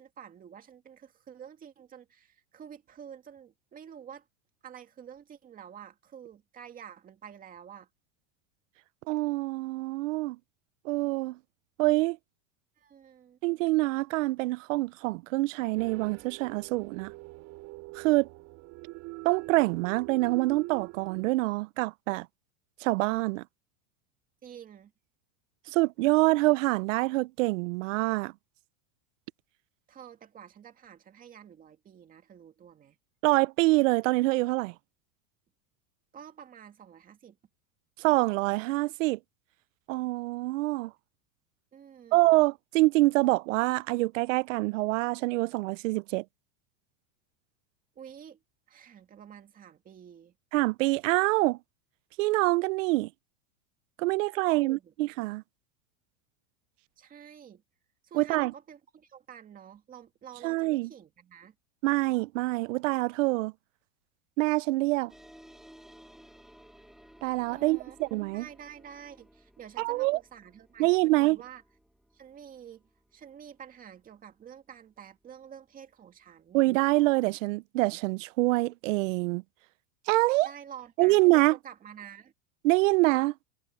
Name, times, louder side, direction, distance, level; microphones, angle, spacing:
voice 1, 0.0-4.3 4.6-7.9 12.8-13.4 24.4-24.9 29.9-33.0 36.1-37.4 41.7-42.2 48.0-48.4 48.7-50.3 54.5-54.9 57.0-57.6 58.0-61.5 67.5-71.6 72.1-72.8 73.1-76.7 80.4-82.3, right 8 dB, 20° right, 2.2 m, -49 dB
voice 2, 9.1-10.4 10.8-11.4 11.8-12.2 13.4-17.1 17.9-18.3 19.2-22.3 22.8-23.4 25.7-28.3 33.2-34.7 38.0-39.2 39.9-40.9 42.1-46.2 50.5-51.6 52.2-53.1 54.0-55.4 58.1-58.5 60.4-60.9 61.8-63.5 64.4-65.1 67.2-68.4 69.8-70.2 70.8-71.4 76.5-79.4 80.1-80.5 81.0-81.6 82.6-83.3, right 21 dB, 70° right, 0.6 m, -25 dB
sound 1, 15.8-21.3, right 23 dB, 45° right, 5.0 m, -44 dB
sound 2, 65.1-76.0, equal, ahead, 4.2 m, -58 dB
supercardioid pair, 155°, 39 cm